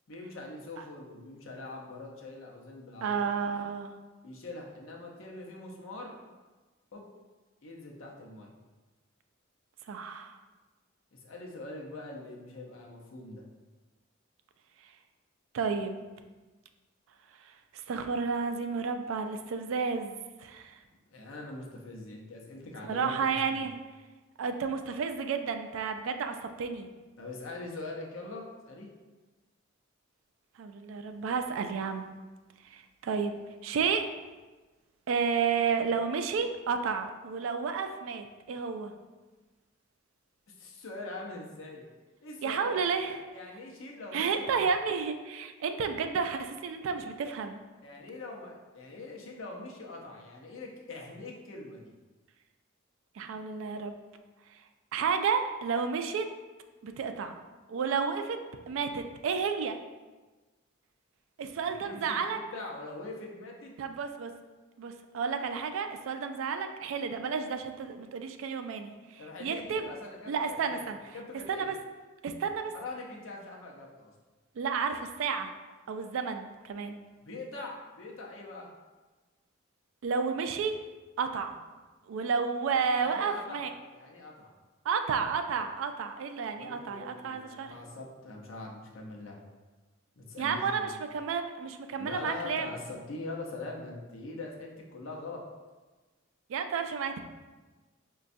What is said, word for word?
بيمشي على الاسوفور، بيمشي عليها عبارات شايله اوزان بالعربيه، اه. يشيلها. انما ترمي فيه مسمار، هوب، ينزل تحت الميه. صح. اسالي سؤالك بقى اللي مش هيبقى مفهوم ده. طيب، استغفر الله العظيم يا رب على الاستفزاز. يعني انا مستفز؟ انت اسئلتك عليا صراحة يعني انت مستفز جدا، انت بجد عصبتني. طب اسالي سؤالك، يلا اسالي. الحمد لله يا رب، هسأل يا عم. طيب، شيء آه لو مشي قطع ولو وقف مات، ايه هو؟ السؤال عامل ازاي؟ ايه يا حول السؤال؟ الله. يعني ايه شيء لو مشي انت يا قطع؟ ابني، انت بجد حاسسني ان انت مش بتفهم. يعني ايه لو ما... يعني ايه شيء لو مشي قطع؟ يعني ايه يعني ايه الكلمه دي؟ يا حول الله يا رب. حاجة لو مشيت بتقطع ولو وقفت ماتت، ايه هي؟ السؤال ده تمشي مزعلك؟ بتقطع ولو وقفت ماتت؟ طب بص بص بص، اقول لك على حاجة. السؤال ده مزعلك، حل ده، بلاش ده عشان انت ما تقوليش كان يوماني. طب حليه يكتب. خلاص، انا لا، اجابته استنى خلصت، استنى اجابته استنى خلصت. بس. استنى بس. حرام انك انت مش عارفه اجابته اصلا. لا، عارفة الساعة او الزمن كمان. بيقطع بيقطع ايه بقى؟ لو مشي قطع ولو يعني ايه وقف قطع؟ مات. يعني ايه قطع؟ قطع قطع قطع، ايه اللي يعني ايه قطع؟ يعني قطع عايز انا شرح. اتعصبت، انا مش هعرف، مش هكمل لعب. ما يا عم تسألنيش انا انت. مش مكمله مش مكمله معاك لا انت لعب. عصبتيني، يلا سلام، ده انت ايه ده؟ اسئلتك كلها غلط. يا انت ماشي معاك.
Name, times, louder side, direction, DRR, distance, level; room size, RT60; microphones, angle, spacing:
voice 1, 0.1-3.3 4.2-6.2 6.9-7.1 7.6-8.5 11.1-13.4 21.1-23.7 27.2-28.9 40.5-41.8 42.2-44.8 47.8-51.9 61.6-63.7 69.2-70.9 71.1-71.7 72.7-74.1 77.2-78.7 82.9-84.5 86.5-89.4 90.2-91.0 92.0-95.4, left 2 dB, 75° left, -1 dB, 0.6 m, -43 dB
voice 2, 3.0-3.9 9.9-10.3 15.5-16.0 17.7-20.8 22.9-23.7 24.4-26.9 30.6-32.0 32.6-33.3 33.6-34.1 35.1-38.9 42.4-43.2 44.1-47.6 53.2-54.0 54.9-56.3 56.8-57.4 57.7-58.4 58.7-59.8 61.4-62.4 63.8-64.3 64.8-69.9 70.3-71.0 71.5-71.8 72.2-72.7 74.6-75.5 75.9-77.0 80.0-80.7 81.2-81.6 82.1-83.7 84.8-87.7 90.4-92.7 96.5-97.2, right 5 dB, 75° right, 7 dB, 0.3 m, -31 dB
5.0 x 2.2 x 2.5 m, 1.3 s
head